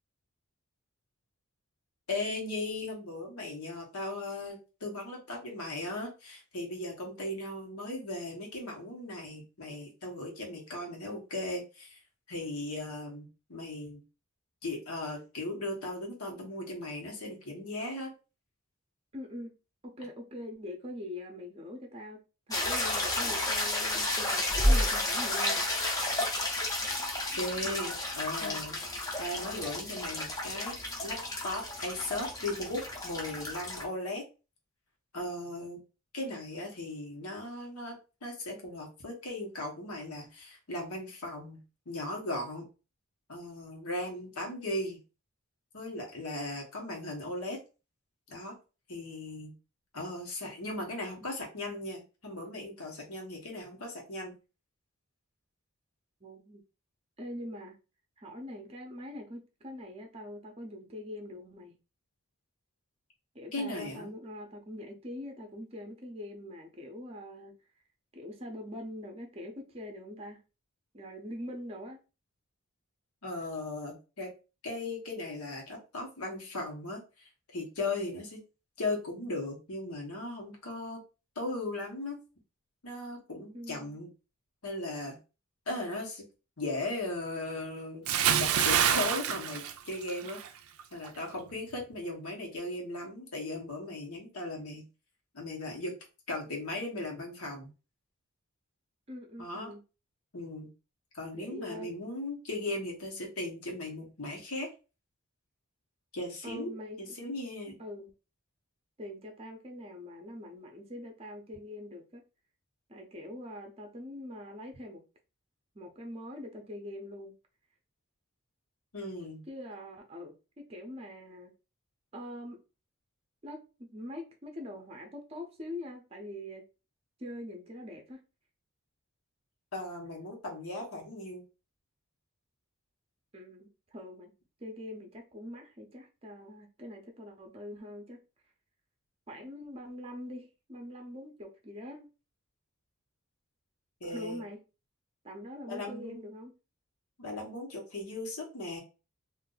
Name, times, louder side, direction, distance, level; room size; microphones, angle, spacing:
voice 1, 2.1-12.0 12.3-14.0 14.6-18.1 27.3-28.7 29.2-31.2 31.4-34.2 35.1-35.8 36.1-42.7 43.3-45.0 45.7-47.6 48.3-48.6 48.9-49.5 49.9-54.3 63.5-64.1 73.2-74.3 74.6-78.4 78.8-81.0 81.3-82.2 82.8-84.1 84.6-85.2 85.7-86.2 86.6-90.4 90.9-94.8 95.3-95.9 96.3-97.7 99.4-99.7 100.3-100.7 101.1-104.7 106.1-106.7 107.0-107.8 118.9-119.4 129.7-131.4 144.0-144.5 145.7-146.2 147.2-148.8, left 2 dB, 75° left, 1.2 m, -37 dB
voice 2, 19.1-19.5 19.8-22.2 22.5-25.7 27.6-27.8 28.4-28.7 56.2-56.6 57.2-57.8 58.2-61.7 63.3-67.5 68.1-70.4 70.9-72.0 83.5-84.0 99.1-99.8 101.3-101.9 106.4-107.1 107.8-108.1 109.0-112.2 112.9-115.0 115.7-117.3 119.5-121.5 122.1-122.6 123.4-126.6 127.2-128.2 133.3-134.3 134.6-138.2 139.3-142.1 144.0-144.6 145.2-146.5, left 1 dB, 25° right, 0.6 m, -43 dB
sound 1, 22.5-33.8, left 1 dB, 15° left, 0.6 m, -31 dB
Bathtub (filling or washing) / Splash splatter, 88.1-90.5 90.8-91.1, right 9 dB, 75° right, 0.4 m, -27 dB
2.5 x 2.5 x 3.8 m
head